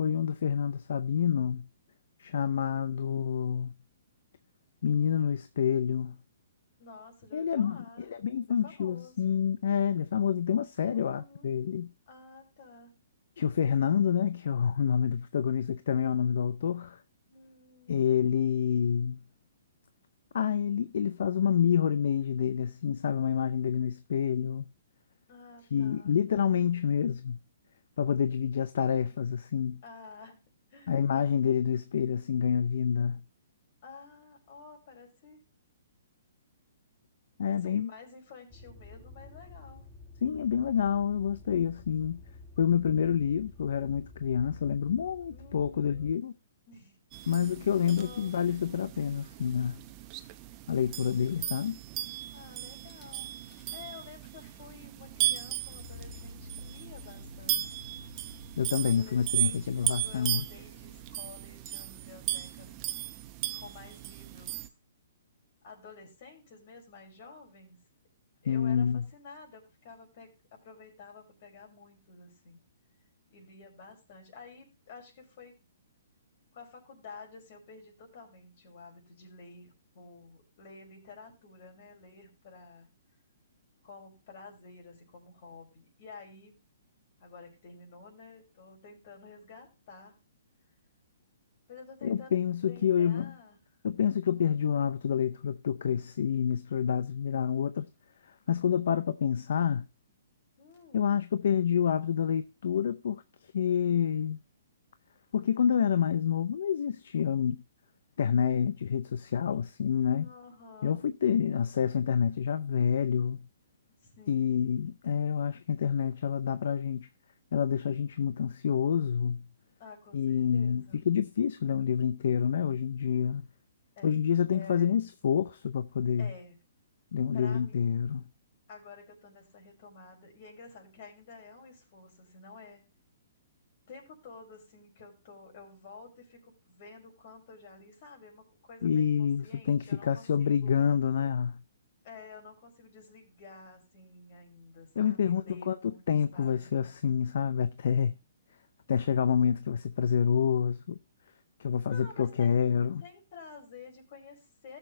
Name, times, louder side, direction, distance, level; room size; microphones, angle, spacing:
voice 1, 0.0-1.7 2.2-3.7 4.8-6.2 7.3-11.9 13.4-17.0 17.9-19.2 20.3-24.7 25.7-27.4 28.0-29.8 30.9-33.2 37.4-37.9 40.2-42.2 42.6-46.3 47.3-49.8 50.7-51.8 58.6-60.4 68.5-69.0 92.0-93.3 93.8-97.9 98.5-99.9 100.9-103.2 103.5-104.4 105.3-107.6 108.2-110.3 110.8-113.5 114.3-117.1 117.5-119.4 120.1-123.4 124.0-126.3 127.1-128.2 138.8-141.6 145.0-148.1 148.9-151.0 151.6-153.0, left 8 dB, 65° left, 0.6 m, -28 dB
voice 2, 2.5-2.9 6.8-8.1 8.4-9.1 10.8-11.6 12.1-12.9 17.3-18.1 25.3-26.2 29.8-30.4 30.7-31.0 33.8-35.4 37.4-39.9 45.3-46.2 46.7-47.0 47.9-48.3 52.3-53.3 53.7-57.8 58.8-62.8 63.5-64.6 65.6-67.8 68.4-70.3 70.6-72.6 73.3-75.6 76.5-82.9 83.8-86.5 87.2-90.2 91.7-92.4 92.6-93.6 94.4-94.9 100.6-101.2 110.1-111.0 114.0-114.7 119.8-121.0 124.0-124.2 124.5-124.9 126.2-126.6 127.3-128.0 128.7-132.9 133.9-140.8 142.0-146.0 146.3-146.9 151.9-152.7 153.0-154.8, left 4 dB, 50° left, 5.1 m, -51 dB
sound 1, 38.5-46.1, left 3 dB, 5° left, 1.8 m, -50 dB
sound 2, 47.1-64.7, right 14 dB, 30° right, 0.8 m, -36 dB
Rattle / Car / Engine starting, 52.9-53.1 53.5-53.8 54.1-61.8, left 2 dB, 20° left, 2.5 m, -51 dB
17.0 x 6.8 x 2.7 m
hypercardioid pair, 135°, 0 cm